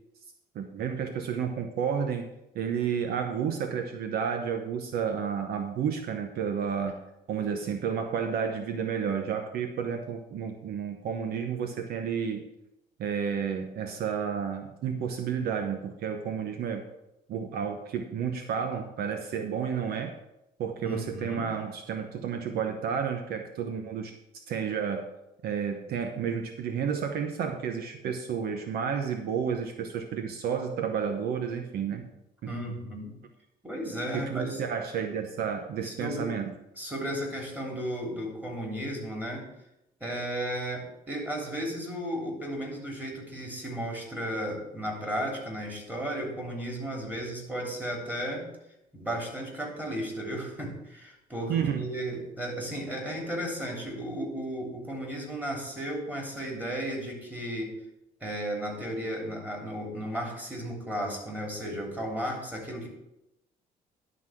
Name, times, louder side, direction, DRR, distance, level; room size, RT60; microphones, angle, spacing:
voice 1, 0.5-2.3 2.5-12.5 13.0-16.9 17.3-20.2 20.6-25.1 25.4-32.0 32.4-32.5 34.1-36.5 51.5-51.8, right 7 dB, 65° right, 5 dB, 0.9 m, -31 dB
voice 2, 20.8-21.5 32.5-33.2 33.6-34.6 35.8-36.3 36.8-39.4 40.0-48.5 48.9-57.8 58.2-62.9, equal, 10° right, -1 dB, 3.3 m, -34 dB
11.0 x 4.1 x 7.5 m, 0.88 s
cardioid pair, 110°, 17 cm